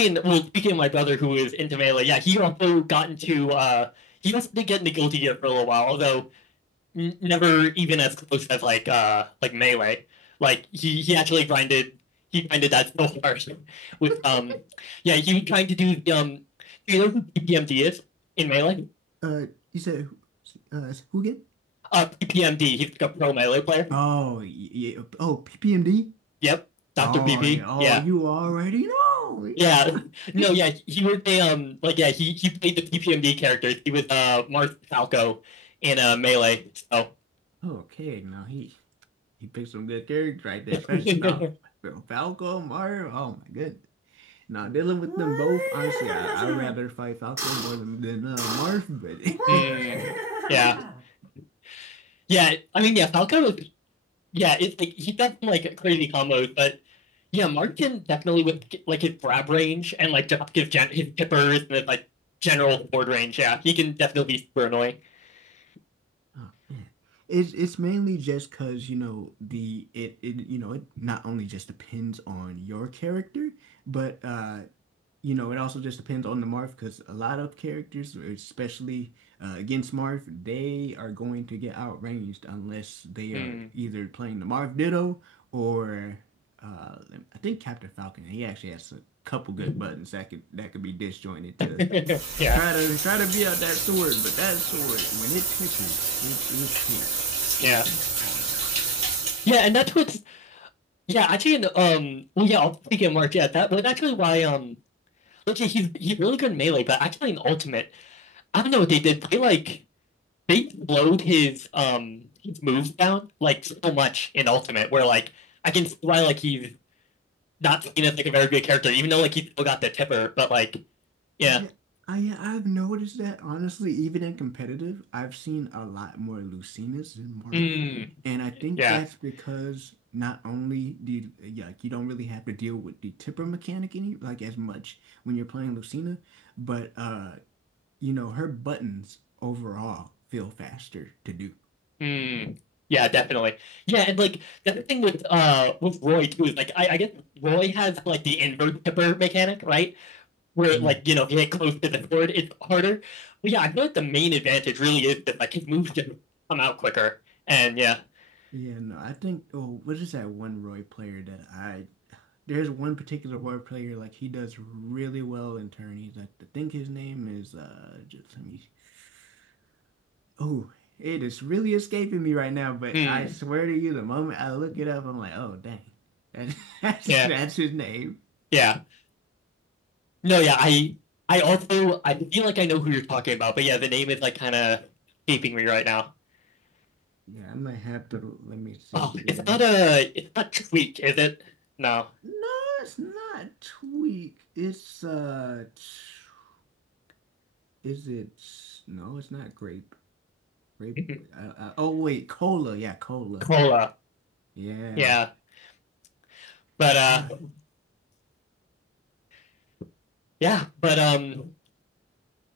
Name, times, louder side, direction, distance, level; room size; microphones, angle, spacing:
voice 1, 0.0-3.9 4.2-6.2 6.9-10.0 10.4-11.9 12.3-14.5 15.0-16.4 16.7-18.0 18.4-18.9 21.9-24.0 26.4-26.6 27.0-28.0 29.6-30.0 30.3-35.3 35.8-36.6 36.9-37.0 40.7-41.5 44.6-44.7 49.5-50.1 50.5-50.8 51.7-52.0 52.3-53.5 54.3-56.8 57.3-58.6 58.9-62.0 62.4-64.9 83.3-83.7 89.6-89.7 91.6-92.6 97.6-98.0 99.4-100.7 101.1-104.8 105.5-107.8 108.5-109.8 110.5-115.2 115.6-116.7 117.6-120.7 121.4-121.6 127.5-128.1 128.8-129.0 142.0-142.5 142.9-150.2 150.6-156.1 156.5-157.1 157.5-158.0 172.9-173.3 177.1-177.3 178.5-178.8 180.2-180.9 181.3-184.8 185.3-186.1 188.9-190.1 190.4-191.3 191.8-192.1 201.0-201.2 203.5-203.9 205.0-205.3 206.4-206.5 206.8-207.4 210.4-211.5, left 5 dB, 40° left, 0.4 m, -22 dB
voice 2, 14.1-14.6 19.2-20.2 20.7-21.4 23.9-26.1 27.0-30.0 30.4-30.5 37.6-38.8 39.4-41.4 41.8-43.8 44.2-49.9 50.5-50.8 66.3-66.9 67.3-74.7 75.2-79.1 79.4-86.2 86.6-91.8 92.5-97.3 97.6-98.6 121.4-121.7 122.1-127.7 128.2-137.4 138.0-139.2 139.4-141.5 150.7-151.0 158.5-161.9 162.1-162.2 162.5-166.3 166.5-168.6 169.0-169.2 170.4-170.7 171.0-175.8 176.3-178.2 187.3-189.6 192.2-194.3 194.6-196.4 197.8-199.8 200.8-201.0 201.3-203.5 204.6-205.2 207.0-207.3, right 6 dB, 80° right, 0.3 m, -31 dB
sound 1, 45.0-46.7 47.4-47.8 48.4-48.8 49.3-51.0, right 3 dB, 15° right, 0.9 m, -28 dB
sound 2, 92.1-99.9, right 4 dB, 40° right, 1.2 m, -27 dB
3.5 x 3.4 x 3.1 m
head